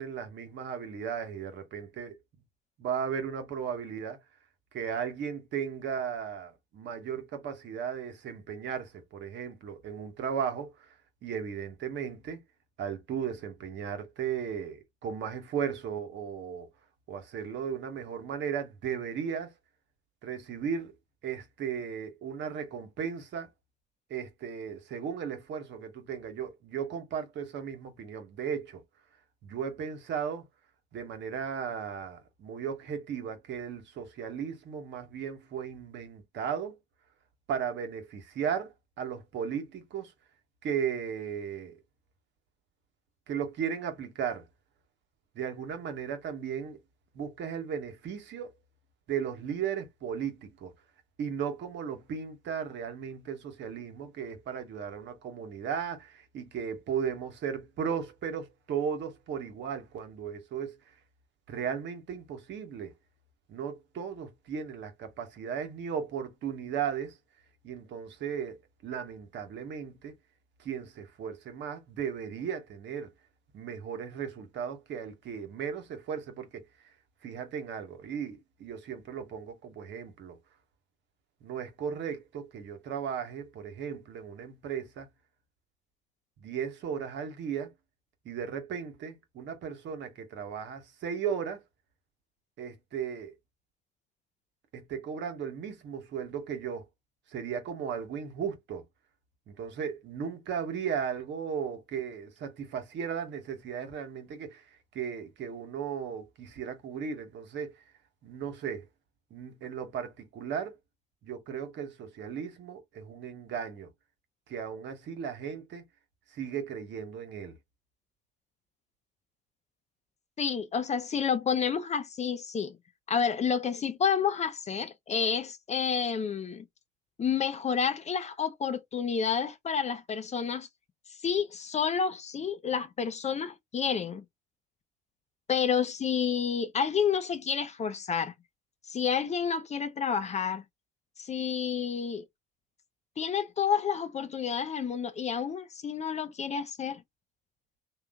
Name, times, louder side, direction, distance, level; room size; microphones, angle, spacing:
voice 1, 0.0-2.2 2.8-4.2 4.7-10.9 11.2-12.4 12.8-16.7 17.1-19.5 20.2-20.9 21.2-23.5 24.1-28.8 29.4-30.5 30.9-36.8 37.5-40.1 40.6-41.8 43.3-44.4 45.3-46.8 47.1-48.5 49.1-50.7 51.2-60.8 61.5-62.9 63.5-67.2 67.6-70.1 70.6-73.1 73.5-76.6 77.2-80.4 81.4-85.1 86.4-87.7 88.2-91.6 92.6-93.3 94.7-96.8 97.3-98.8 99.5-104.6 104.9-107.7 108.2-108.8 109.3-110.8 111.2-113.9 114.5-115.8 116.3-117.6, right 7 dB, 60° right, 1.1 m, -36 dB
voice 2, 120.4-122.8 123.1-126.6 127.2-130.7 131.2-134.2 135.5-138.3 138.9-140.6 141.2-142.2 143.2-147.0, left 7 dB, 35° left, 0.6 m, -29 dB
3.0 x 2.3 x 3.5 m
hypercardioid pair, 60°, 21 cm